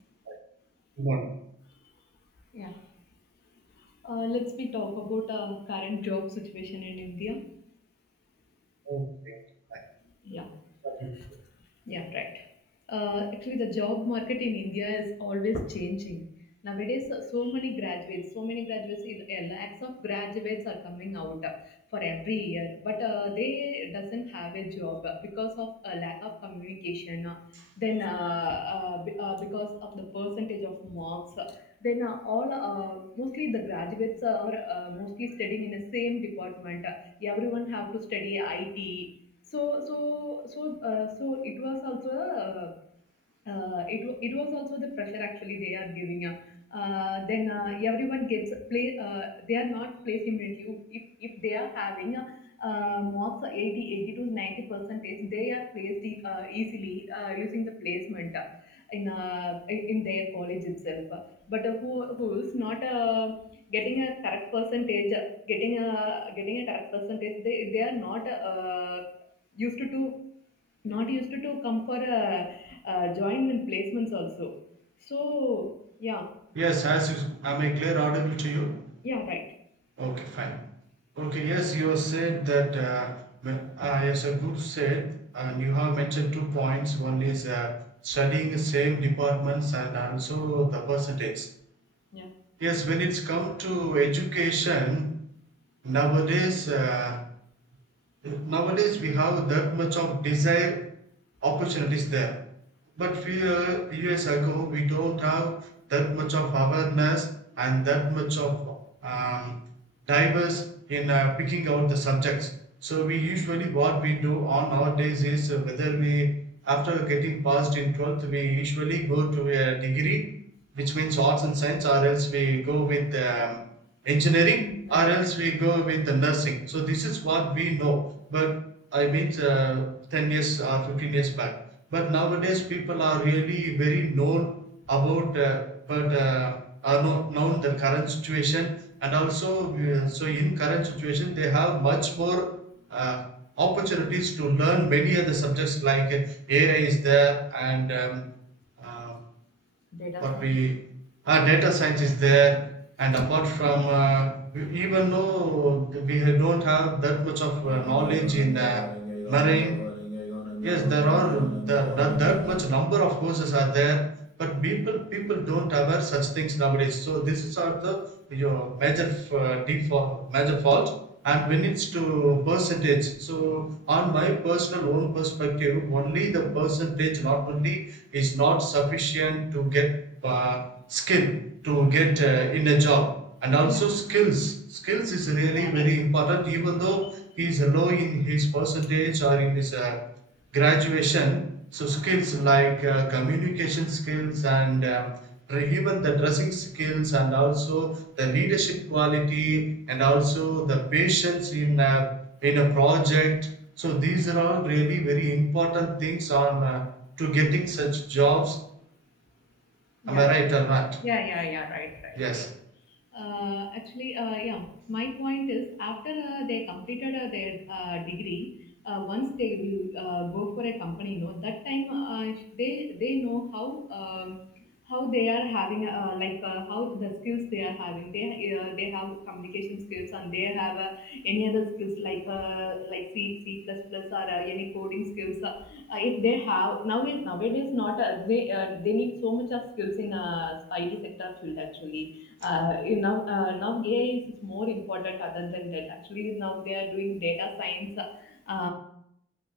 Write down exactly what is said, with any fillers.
One. Yeah. Uh, let's we talk about uh, current job situation in India. Okay. Yeah. Yeah, right. Uh, actually, the job market in India is always changing. Nowadays, uh, so many graduates, so many graduates, in- uh, lakhs of graduates are coming out uh, for every year, but uh, they doesn't have a job uh, because of a lack of communication. Uh, then, uh, uh, be- uh, because of the percentage of marks. Uh, then uh, all uh, mostly the graduates are uh, mostly studying in the same department. Uh, everyone have to study I T, so so so uh, so it was also uh, uh, it, wa- it was also the pressure actually they are giving uh, uh, then uh, everyone gets play uh, they are not placed immediately if, if they are having uh, uh, marks eighty eighty to ninety percentage they are placed e- uh, easily uh, using the placement uh, in uh, in their college itself. But uh, who who is not uh, getting a correct percentage uh, getting a getting a correct percentage, they, they are not uh, used to, to not used to, to come for a, uh join in placements also. So yeah. Yes, as you, am I clear audible to you? Yeah, right. Okay, fine. Okay, yes, you said that, uh, me- uh, yes, a good said, and you have mentioned two points. One is uh, studying the same departments and also the percentage. Yeah. Yes, when it's come to education, nowadays, uh, nowadays we have that much of desire opportunities there, but few years ago we don't have that much of awareness and that much of um, diverse in uh, picking out the subjects. So we usually what we do on nowadays is uh, whether we after getting passed in twelfth we usually go to a degree which means arts and science, or else we go with um, engineering, or else we go with the nursing. So this is what we know. But I mean, uh, ten years or fifteen years back. But nowadays people are really very known about, uh, but uh, are not known the current situation, and also uh, so in current situation they have much more uh, opportunities to learn many other subjects like uh, A I is there, and um, um, Data what we uh, data science is there, and apart from uh, even though we don't have that much of uh, knowledge in uh, marine, yes, there are the, that, that much number of courses are there, but people people don't aware such things nowadays. So this is are the your major uh, default major fault. And when it's to percentage, so on my personal own perspective, only the percentage not only is not sufficient to get uh, skill to get uh, in a job, and also skills skills is really very important. Even though he is low in his percentage or in his uh, graduation, so skills like uh, communication skills and um, even the dressing skills, and also the leadership quality, and also the patience in a, in a project. So these are all really very important things on uh, to getting such jobs. Am I Yeah. right or not? Yeah, yeah, yeah, right, right. Yes. Uh, actually, uh, yeah, my point is after uh, they completed uh, their uh, degree, uh, once they will uh, go for a company, you know, that time uh, they they know how um, how they are having uh, like uh, how the skills they are having. They uh, they have communication skills, and they have uh, any other skills like uh, like C C plus plus or uh, any coding skills. Uh, uh, if they have now nowadays not uh, they uh, they need so much of skills in uh, I T sector field actually. Uh, you know, uh, now A I is more important other than that. Actually, now they are doing data science. Uh,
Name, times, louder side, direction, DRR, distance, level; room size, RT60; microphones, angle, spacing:
voice 1, 4.0-7.4 10.3-10.5 11.9-12.4 12.9-16.3 16.6-21.5 21.9-27.4 27.8-31.5 31.8-36.9 37.2-39.1 39.5-42.8 43.5-46.4 46.7-52.3 52.6-58.5 58.7-61.2 61.5-63.4 63.7-69.1 69.6-70.2 70.8-74.6 75.1-75.7 76.0-76.3 79.0-79.4 92.1-92.3 122.8-122.9 124.6-125.1 149.9-150.6 153.1-153.2 183.7-183.8 185.5-185.9 210.0-210.2 211.0-212.5 213.1-218.5 218.8-224.4 224.9-242.1 242.4-248.1 248.5-248.7, left 3 dB, 55° left, 4 dB, 0.4 m, -31 dB
voice 2, 8.9-9.4 9.7-9.8 10.8-11.1 76.6-78.9 80.0-80.6 81.2-87.8 88.0-91.5 92.6-95.1 95.8-97.2 98.2-100.8 101.4-102.4 103.0-105.6 105.9-107.3 107.6-108.8 109.0-109.5 110.1-112.5 112.8-116.3 116.6-120.3 120.7-123.6 124.0-128.0 128.3-128.6 128.9-131.6 131.9-134.5 134.9-138.8 139.0-142.5 142.9-143.2 143.6-148.2 148.8-149.2 150.2-150.8 151.3-152.7 153.0-158.9 159.3-159.8 160.6-164.1 164.4-168.0 168.3-170.9 171.2-179.9 180.2-180.6 180.9-183.1 183.4-190.0 190.5-195.2 195.5-202.1 202.4-203.5 203.8-206.9 207.2-208.6 210.1-211.0 212.2-212.5, right 3 dB, 65° right, 3 dB, 0.5 m, -25 dB
sound 1, 157.6-162.6, left 1 dB, 20° left, 0.8 m, -35 dB
2.6 x 2.5 x 3.1 m, 0.70 s
head